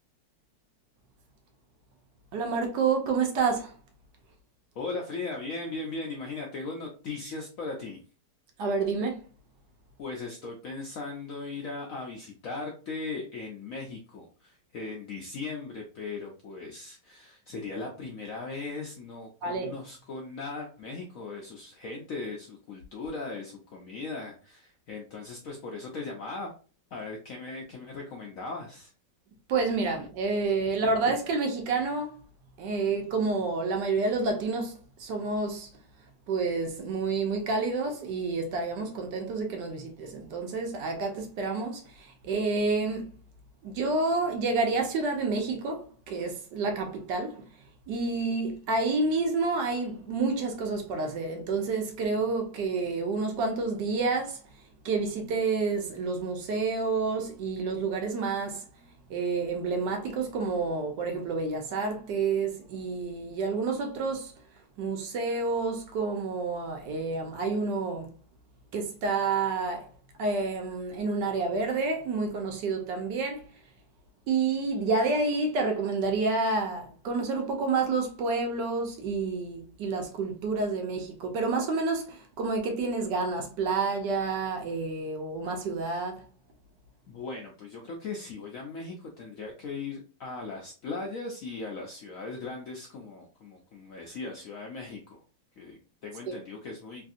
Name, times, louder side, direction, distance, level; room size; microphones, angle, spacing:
voice 1, 2.3-3.8 8.6-9.2 19.4-19.7 29.5-32.2 32.6-35.7 36.3-43.2 43.6-47.5 47.9-54.4 54.8-58.8 59.1-64.3 64.8-68.2 68.7-69.9 70.2-73.5 74.3-86.2, right 3 dB, 70° right, 1.2 m, -29 dB
voice 2, 4.8-8.0 10.0-26.5 26.9-28.9 87.1-95.2 95.6-97.1, left 3 dB, 75° left, 0.7 m, -38 dB
3.3 x 2.6 x 2.4 m
omnidirectional pair, 2.0 m